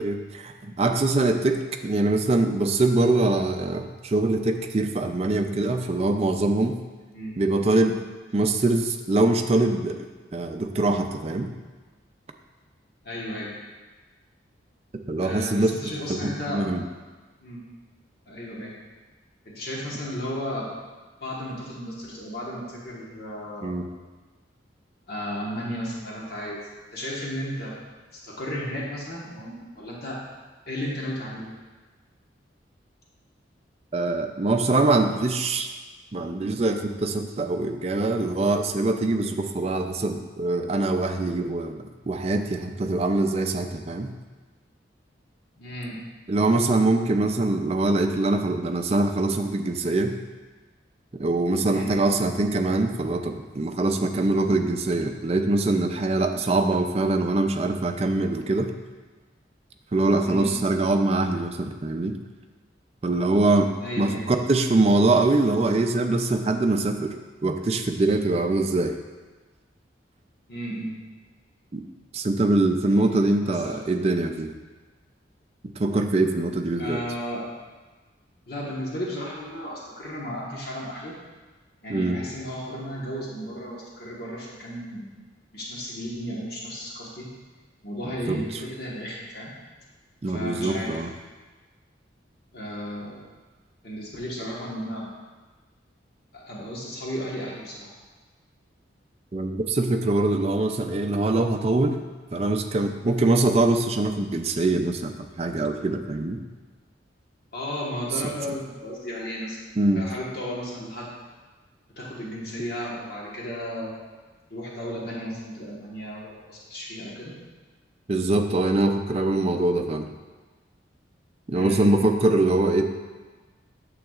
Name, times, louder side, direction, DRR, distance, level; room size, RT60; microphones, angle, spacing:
voice 1, 0.0-6.8 7.4-8.0 8.3-10.1 10.3-11.5 15.1-16.8 23.6-23.9 33.9-35.7 36.1-44.1 46.3-50.2 51.1-58.7 59.9-62.2 63.0-63.7 64.0-67.2 67.4-69.0 71.7-71.9 72.1-74.5 75.8-77.0 81.9-82.2 88.3-88.4 90.2-91.1 99.3-102.0 102.3-106.4 109.8-110.0 118.1-120.1 121.5-122.8, right 2 dB, 35° right, 5 dB, 0.4 m, -23 dB
voice 2, 13.0-13.5 15.2-16.7 17.4-17.6 18.3-18.8 19.4-20.7 21.2-23.8 25.1-27.8 28.1-30.2 30.7-31.5 45.5-46.0 51.7-52.0 60.2-60.5 63.8-64.3 70.5-71.0 73.5-73.8 76.8-77.5 78.5-81.2 81.8-85.1 85.5-87.3 87.8-89.5 90.3-91.0 92.5-93.3 93.8-95.1 96.3-97.9 107.5-109.6 109.9-111.1 111.9-113.9 114.5-117.4 121.5-121.9, equal, 55° left, -4 dB, 1.4 m, -34 dB
9.1 x 6.9 x 2.4 m, 1.3 s
head